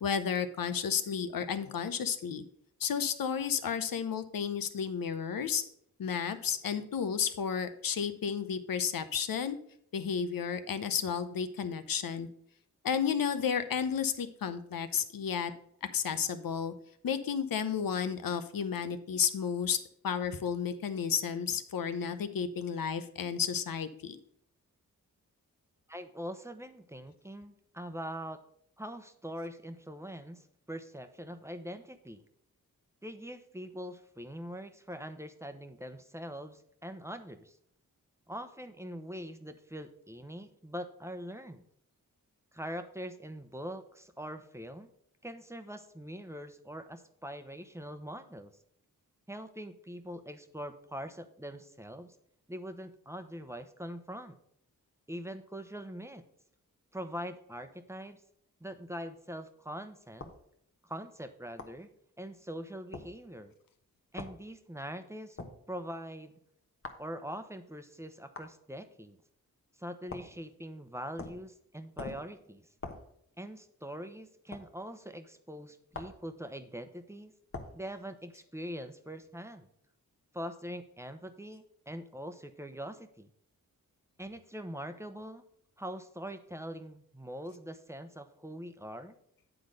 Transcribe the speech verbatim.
whether consciously or unconsciously. So, stories are simultaneously mirrors, maps, and tools for shaping the perception, behavior, and as well the connection. And you know, they're endlessly complex yet accessible, making them one of humanity's most powerful mechanisms for navigating life and society. I've also been thinking about how stories influence perception of identity. They give people frameworks for understanding themselves and others, often in ways that feel innate but are learned. Characters in books or film can serve as mirrors or aspirational models, helping people explore parts of themselves they wouldn't otherwise confront. Even cultural myths provide archetypes that guide self-concept, concept rather, and social behavior. And these narratives provide or often persist across decades, subtly shaping values and priorities. And stories can also expose people to identities they haven't experienced firsthand, fostering empathy and also curiosity. And it's remarkable how storytelling molds the sense of who we are,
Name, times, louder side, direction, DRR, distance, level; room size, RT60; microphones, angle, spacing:
voice 1, 0.0-2.4 2.8-5.6 6.0-9.6 9.9-12.3 12.8-15.5 15.9-16.7 17.0-19.8 20.0-24.2, left 7 dB, 70° left, 10 dB, 0.8 m, -32 dB
voice 2, 25.9-28.4 28.8-32.2 33.0-37.6 38.3-41.6 42.5-44.9 45.2-48.5 49.3-52.2 52.5-54.4 55.1-56.2 56.9-58.2 58.6-60.3 60.8-61.9 62.2-63.5 64.1-65.4 65.7-66.3 67.0-69.2 69.8-72.7 73.4-77.3 77.7-79.7 80.3-83.3 84.2-85.4 85.8-89.1, equal, 10° right, 8 dB, 0.9 m, -43 dB
sound 1, 60.2-60.4 61.6-61.8 62.9-63.1 64.2-64.4 65.4-65.6 66.8-67.1 68.3-68.5 70.1-70.4 71.2-71.5 72.0-72.3 72.8-73.1 74.5-74.7 75.9-76.2 77.5-77.8, left 3 dB, 35° left, 1.2 m, -43 dB
8.5 x 3.9 x 6.4 m, 0.69 s
cardioid pair, 40°, 36 cm